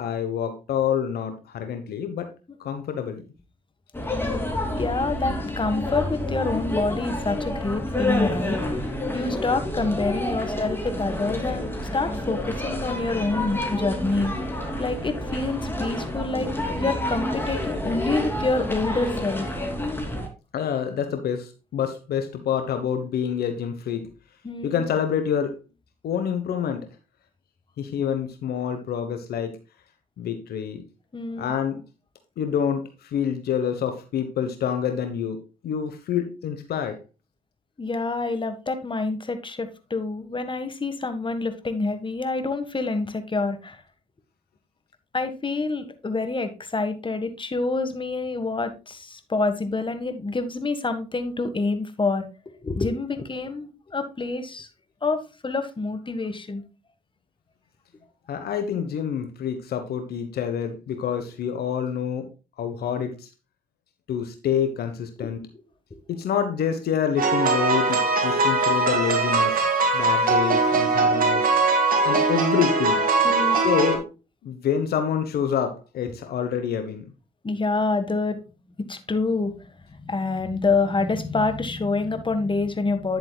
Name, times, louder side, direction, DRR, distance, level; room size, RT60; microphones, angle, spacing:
voice 1, 0.0-2.3 2.6-3.2 20.5-24.1 24.6-25.6 26.0-26.9 27.8-29.6 30.2-30.8 31.4-31.8 32.4-37.0 58.3-62.3 62.6-63.3 64.1-65.4 66.1-69.6 69.9-71.6 72.0-73.0 73.6-74.1 74.4-77.1, left 8 dB, 75° left, 8 dB, 1.2 m, -27 dB
sound 1, 3.9-20.3, left 1 dB, 15° left, 3.0 m, -29 dB
voice 2, 4.7-8.8 9.1-14.3 14.8-19.5 24.4-24.8 31.1-31.5 37.8-43.8 45.1-52.3 52.6-54.7 55.0-56.6 65.2-65.3 65.9-66.0 73.2-73.6 77.4-78.4 78.8-79.7 80.0-83.2, left 3 dB, 30° left, 9 dB, 1.6 m, -27 dB
sound 2, 67.2-74.0, right 3 dB, 60° right, 2.3 m, -21 dB
10.5 x 7.7 x 2.3 m, 0.30 s
supercardioid pair, 50°, 17 cm